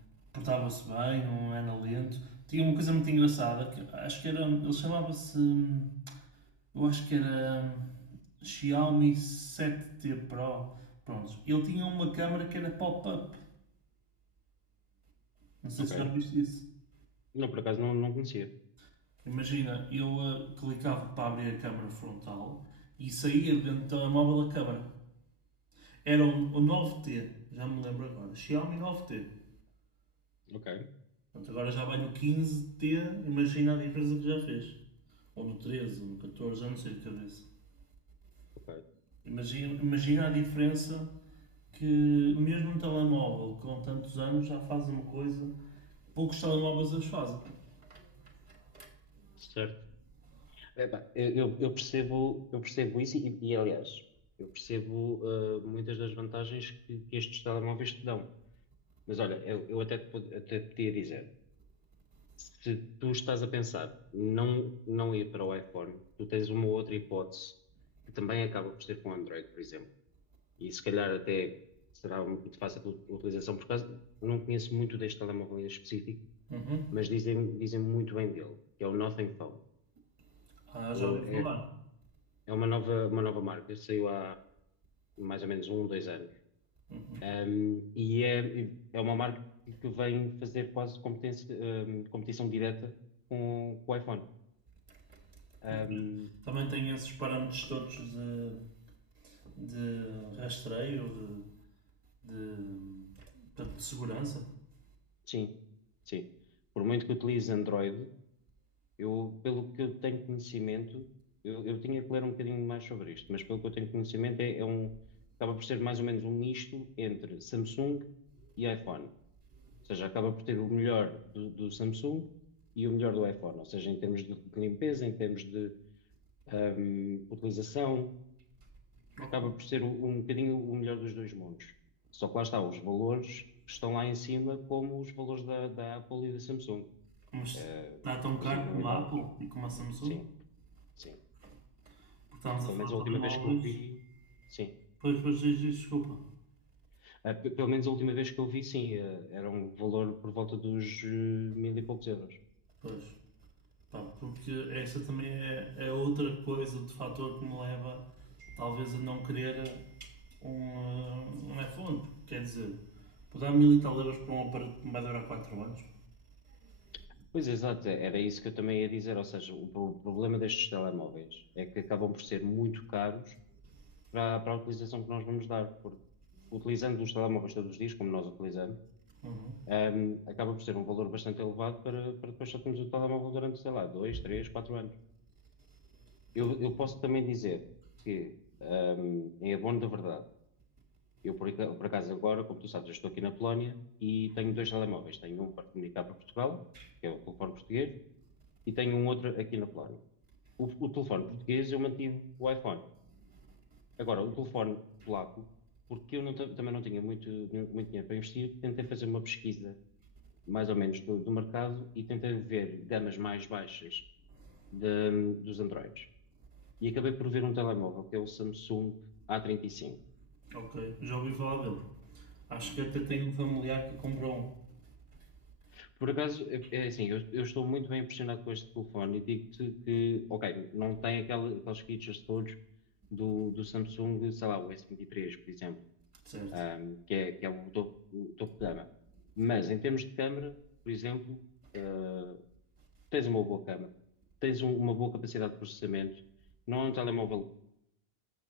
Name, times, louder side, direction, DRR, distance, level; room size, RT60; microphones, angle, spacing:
voice 1, 0.3-6.2 6.7-7.9 8.4-13.4 15.6-16.6 19.2-24.9 25.8-29.3 31.3-34.8 35.4-37.4 39.2-41.1 41.7-45.8 46.2-47.6 47.9-48.9 76.5-76.9 80.7-81.6 86.9-87.3 95.7-96.0 96.4-98.6 99.2-101.4 102.2-104.5 129.2-129.3 137.3-137.7 138.0-140.2 141.4-141.5 142.4-143.7 144.4-144.6 145.0-146.2 152.8-153.1 153.9-158.0 158.4-160.1 160.4-162.8 163.3-165.8 176.3-176.5 179.2-179.6 186.4-186.5 194.3-194.5 201.3-201.4 220.5-221.8 222.1-224.5 236.2-236.5 241.7-241.8, right 3 dB, 40° right, 3 dB, 1.6 m, -33 dB
voice 2, 15.7-16.1 17.3-18.5 30.5-30.9 38.7-38.8 49.4-49.7 50.6-54.0 54.4-58.2 59.1-61.3 62.4-67.5 68.2-69.9 70.6-71.5 72.0-76.2 76.9-79.6 80.9-81.5 82.5-84.3 85.2-86.3 87.2-89.4 89.7-92.9 93.3-94.2 95.6-96.3 105.3-105.5 106.1-106.2 106.8-108.1 109.0-111.1 111.4-114.9 115.4-118.0 118.6-119.1 119.9-122.2 122.8-125.7 126.5-128.1 129.3-131.7 132.1-136.9 137.5-138.0 138.5-139.1 140.0-140.2 141.0-141.2 142.7-144.0 144.5-144.7 147.0-152.3 167.3-173.3 174.1-176.0 176.5-178.8 179.7-184.9 186.3-187.6 188.1-188.3 188.6-190.2 191.2-196.1 196.4-196.6 197.0-197.9 198.7-200.0 200.6-202.8 204.0-204.8 205.1-205.4 205.9-209.7 210.5-214.0 214.7-216.1 216.8-218.9 219.3-220.0 223.1-223.2 225.7-232.5 233.1-235.8 236.5-237.9 238.1-238.9 239.4-240.5 240.9-241.4 241.7-242.4 243.1-243.9 244.4-246.1 246.7-247.4, left 6 dB, 70° left, 11 dB, 0.9 m, -34 dB
14.0 x 6.5 x 3.0 m, 0.76 s
omnidirectional pair, 1.1 m